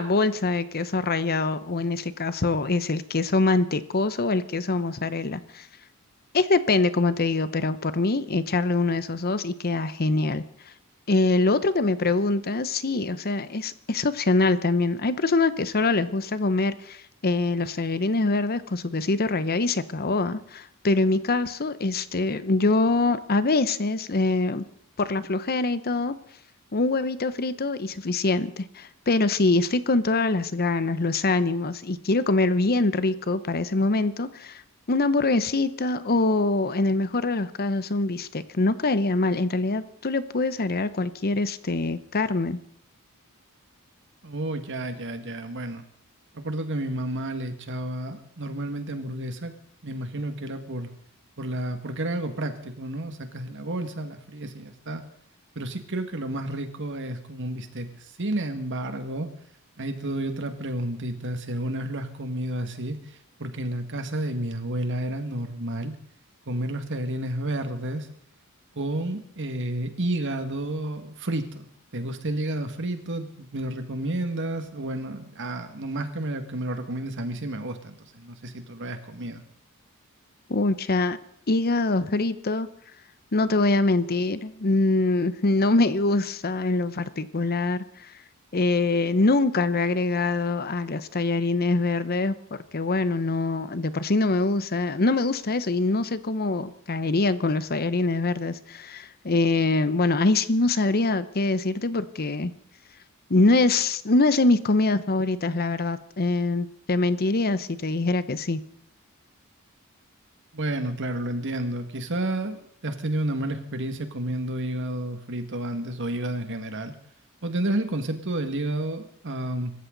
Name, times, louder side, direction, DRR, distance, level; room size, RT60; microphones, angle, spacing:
voice 1, 0.0-5.7 6.3-10.4 11.1-24.6 25.0-26.2 26.7-34.6 34.9-42.6 80.5-81.2 81.5-82.7 83.3-88.1 88.5-102.5 103.3-108.6, left 3 dB, 45° left, 14 dB, 0.9 m, -24 dB
voice 2, 44.2-45.8 46.3-49.5 49.8-50.9 51.4-55.0 55.6-59.3 59.8-63.0 63.4-65.9 66.5-68.1 68.8-71.7 71.9-79.4 110.5-112.6 112.8-116.9 117.4-119.7, right 1 dB, 60° right, 7 dB, 2.0 m, -31 dB
25.5 x 14.0 x 4.0 m, 0.63 s
head